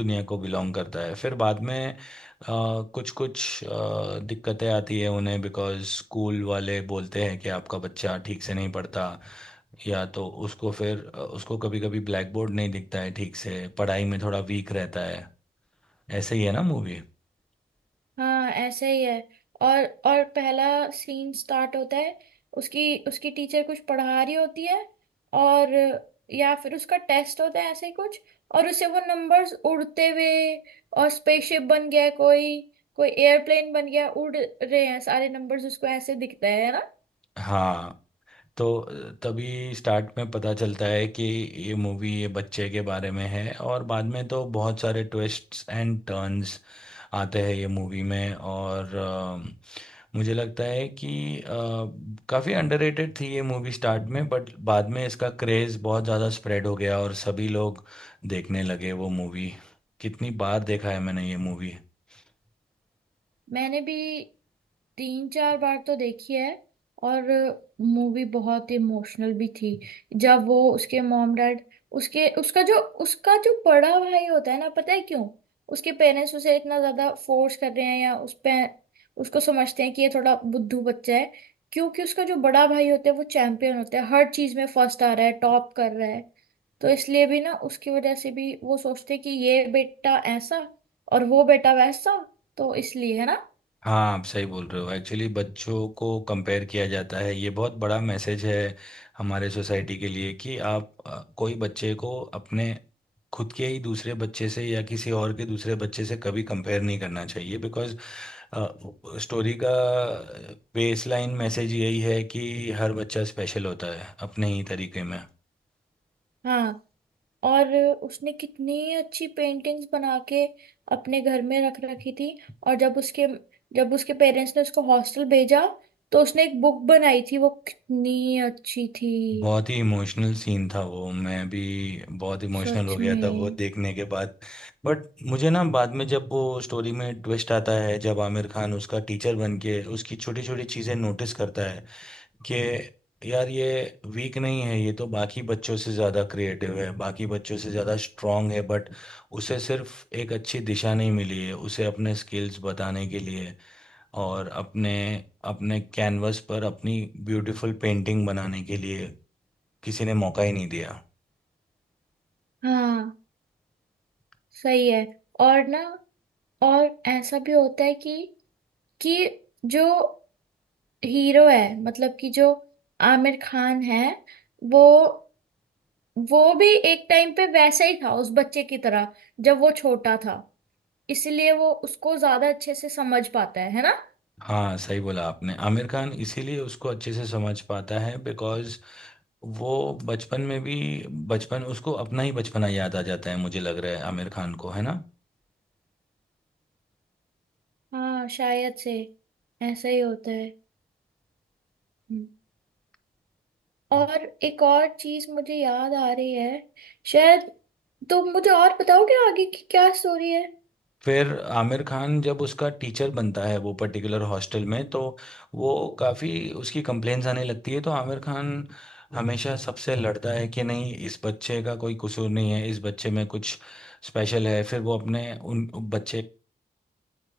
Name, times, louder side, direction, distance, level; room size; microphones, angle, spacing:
voice 1, 0.0-15.3 16.1-17.0 37.4-37.9 38.3-59.7 60.0-61.8 62.1-62.2 93.8-102.8 103.3-115.3 129.3-142.9 143.2-159.1 159.8-161.0 184.4-189.1 189.4-195.0 211.0-226.2, equal, 5° left, 0.8 m, -28 dB
voice 2, 18.2-19.2 19.6-22.1 22.6-24.8 25.3-26.0 26.3-28.2 28.5-30.6 30.9-32.6 33.0-36.9 63.5-64.2 65.0-66.6 67.0-71.6 71.9-75.3 75.7-78.7 79.2-81.3 81.7-86.2 86.8-90.7 91.1-92.2 92.6-93.4 116.4-116.7 117.4-120.5 120.9-122.4 122.7-123.4 123.7-125.7 126.1-127.5 127.9-129.5 132.6-133.6 162.6-163.1 164.6-165.1 165.4-166.0 166.6-168.3 169.0-169.3 169.6-170.1 171.0-172.6 173.0-174.2 174.6-175.2 176.2-179.1 179.4-180.4 181.1-184.0 197.9-199.1 199.6-200.5 202.1-202.3 203.9-206.6 207.0-207.5 208.1-210.5, right 7 dB, 60° right, 0.5 m, -21 dB
8.4 x 4.3 x 3.4 m
cardioid pair, 65°, 18 cm